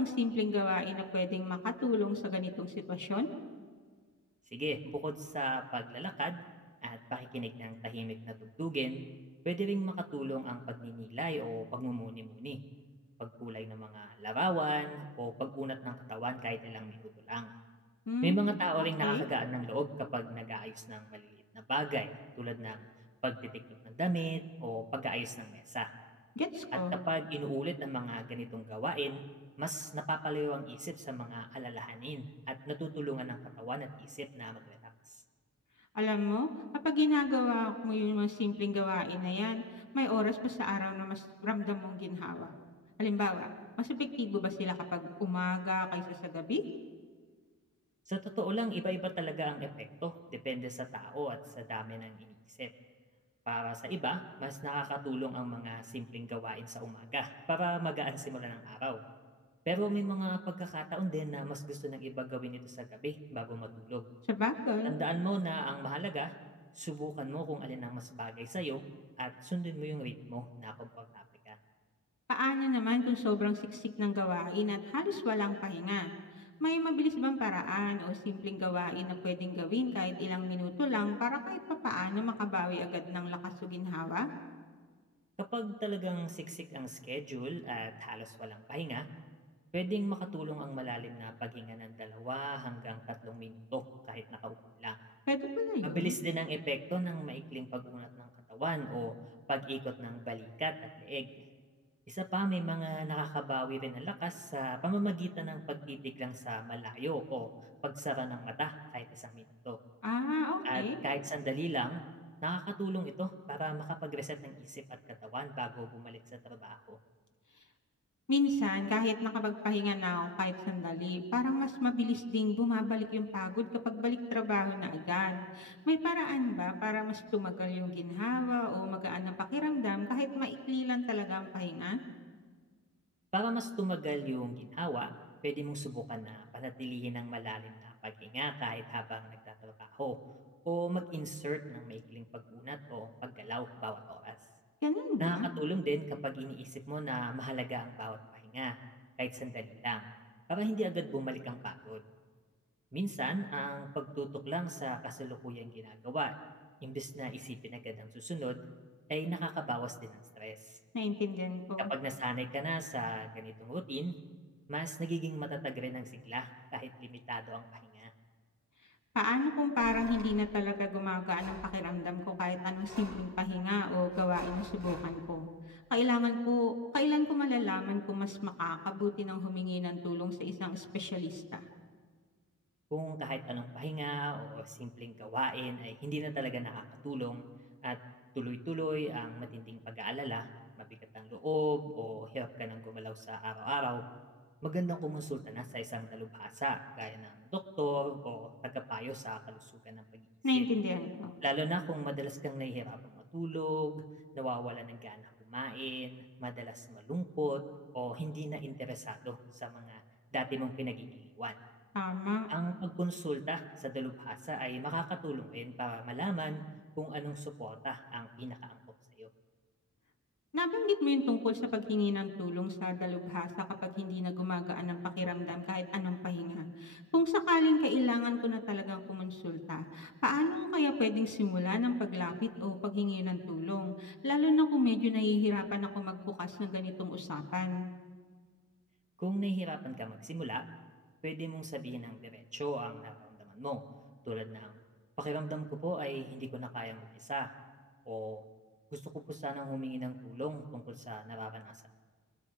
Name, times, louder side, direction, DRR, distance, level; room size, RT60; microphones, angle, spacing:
voice 1, 0.0-3.3 18.1-18.4 19.0-19.2 26.4-27.0 35.9-36.5 36.8-42.5 43.0-43.5 43.8-46.6 64.3-64.9 72.3-81.6 81.8-84.3 95.3-96.2 110.0-111.0 118.3-132.0 144.8-145.5 160.9-161.9 169.2-181.7 200.4-201.4 211.9-212.5 220.5-223.5 223.8-232.3 232.6-237.9, left 3 dB, 65° left, 4 dB, 1.9 m, -32 dB
voice 2, 4.5-6.4 6.8-9.0 9.5-12.6 13.2-17.5 18.2-22.9 23.2-23.4 23.8-25.9 26.9-29.2 29.6-34.8 48.1-52.7 53.5-59.0 59.7-64.1 64.8-66.3 66.8-68.8 69.2-71.6 85.4-89.1 89.7-95.0 95.8-99.1 99.5-101.4 102.1-107.5 107.8-109.8 110.6-112.0 112.4-114.8 115.2-116.2 116.4-117.0 133.3-135.1 135.4-140.2 140.7-144.3 145.2-148.8 149.2-150.1 150.5-152.0 152.9-156.3 156.8-158.6 159.1-160.8 161.8-164.1 164.7-167.6 167.9-168.1 182.9-187.4 187.8-188.0 188.4-190.5 191.1-194.0 194.6-200.3 200.5-200.6 201.4-204.0 204.3-207.6 207.9-210.0 210.3-211.5 212.5-216.6 217.0-218.8 219.2-219.3 239.2-240.6 241.2-243.8 244.3-244.7 245.2-247.5 248.1-248.4 248.9-251.7, right 1 dB, 25° right, 5 dB, 1.7 m, -38 dB
Heater grill scratches, 169.8-170.4 171.4-171.7 172.7-173.3 174.1-175.1, equal, 60° right, 6.4 m, -46 dB
29.5 x 21.5 x 4.9 m, 1.5 s
wide cardioid pair, 50°, 32 cm